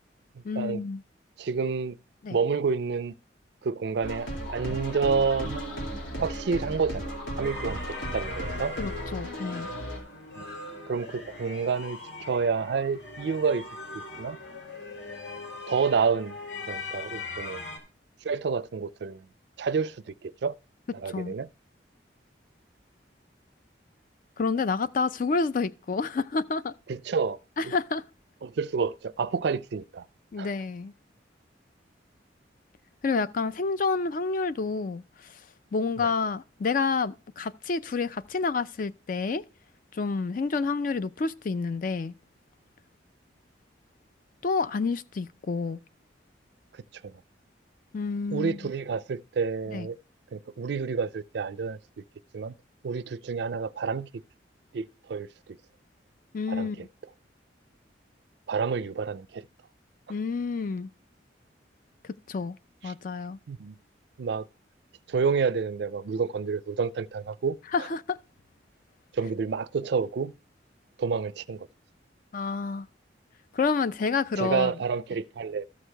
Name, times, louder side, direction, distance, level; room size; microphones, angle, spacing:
voice 1, 0.4-1.0 2.2-2.4 8.8-9.7 21.1-21.3 24.4-26.7 27.6-28.0 30.3-30.9 33.0-35.4 35.7-39.4 39.9-42.1 44.4-45.8 47.9-48.6 49.7-49.9 56.3-56.9 60.1-60.9 62.0-62.5 62.8-63.4 67.7-68.2 72.3-72.9 73.5-74.7, left 4 dB, 45° left, 0.4 m, -29 dB
voice 2, 1.4-2.0 2.3-3.1 3.6-5.9 6.2-8.7 10.4-10.5 10.9-13.7 13.9-14.4 15.7-16.4 16.7-17.6 18.2-19.2 19.6-20.6 20.9-21.5 26.9-27.4 27.6-27.7 28.4-30.0 30.4-30.5 36.0-36.1 47.0-47.1 48.3-50.0 50.3-51.8 52.3-52.5 52.8-54.2 54.7-55.6 56.5-56.9 58.5-59.4 62.8-62.9 63.5-63.8 64.2-64.5 65.1-67.6 69.1-70.3 71.0-71.7 74.4-75.6, right 5 dB, 65° right, 0.4 m, -29 dB
sound 1, 4.0-10.0, equal, 85° left, 2.5 m, -35 dB
sound 2, 7.4-17.8, left 2 dB, 65° left, 2.3 m, -40 dB
13.0 x 6.4 x 3.3 m
head